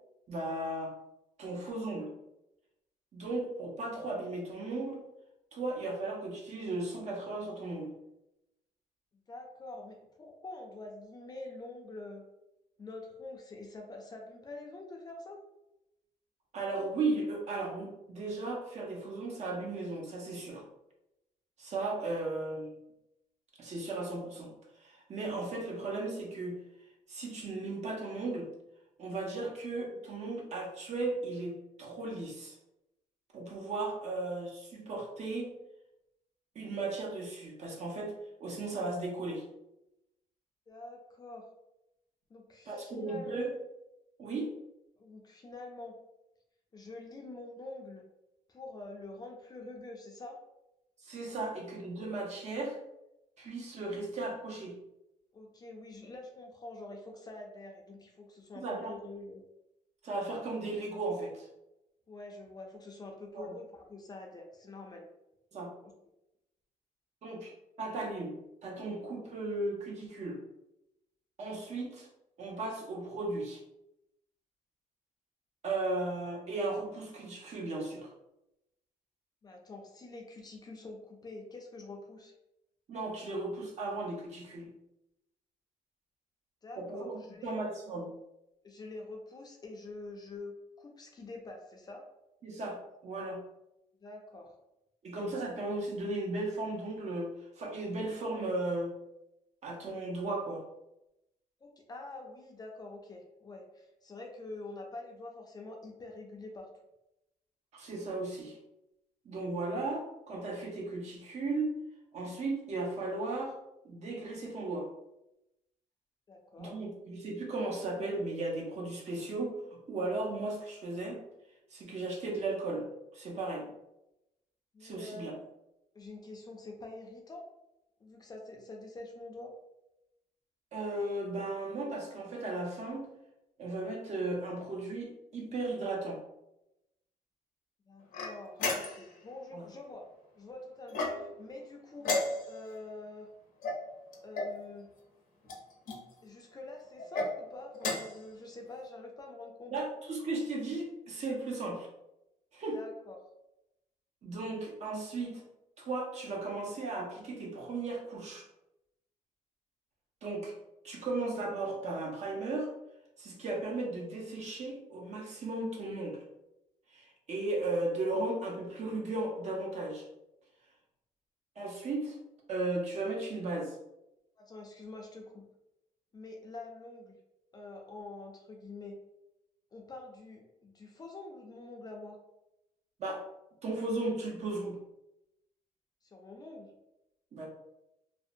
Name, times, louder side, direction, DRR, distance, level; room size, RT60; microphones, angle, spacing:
voice 1, 0.3-0.9 1.4-2.1 3.1-5.0 5.5-7.9 16.5-20.6 21.6-22.7 23.6-26.6 27.1-28.5 29.0-32.6 33.3-35.5 36.5-39.5 42.7-43.5 44.2-44.5 51.0-52.8 53.4-54.7 58.5-58.9 60.0-61.5 63.3-63.5 65.5-65.7 67.2-70.4 71.4-72.1 72.4-73.6 75.6-78.1 82.9-84.7 86.8-88.1 92.4-93.4 95.0-98.9 99.6-100.6 107.7-108.6 109.2-111.8 112.1-113.5 113.8-114.9 116.6-119.6 119.9-121.2 121.7-122.9 123.1-123.7 124.8-125.3 130.7-133.1 133.6-136.2 139.5-139.6 149.7-151.9 152.5-152.8 154.2-155.4 155.8-158.5 160.2-160.5 160.8-162.7 163.2-166.2 166.9-170.0 171.6-172.2 172.5-173.8 183.0-183.2 183.6-184.8 187.3-187.5, right 2 dB, 50° right, -1 dB, 0.6 m, -36 dB
voice 2, 9.3-12.3 12.8-15.4 40.7-41.5 42.3-43.4 45.0-45.9 46.7-48.0 48.5-50.4 55.3-59.4 62.1-65.0 65.8-65.9 79.4-82.3 86.6-87.5 88.6-92.1 94.0-94.6 101.6-106.7 116.3-116.8 124.7-125.4 125.9-127.5 128.0-129.5 137.9-140.1 140.4-142.1 142.5-143.3 144.2-144.9 146.2-149.7 152.7-153.2 174.4-175.5 176.1-177.2 177.5-179.0 179.7-182.2 186.0-186.7, left 2 dB, 25° left, 2 dB, 0.4 m, -46 dB
sound 1, 138.1-139.2 140.9-141.5 142.0-142.7 143.6-144.6 145.4-146.0 147.0-147.3 147.7-148.2, left 2 dB, 70° left, 0.6 m, -34 dB
2.6 x 2.0 x 2.5 m, 0.89 s
cardioid pair, 130°, 15 cm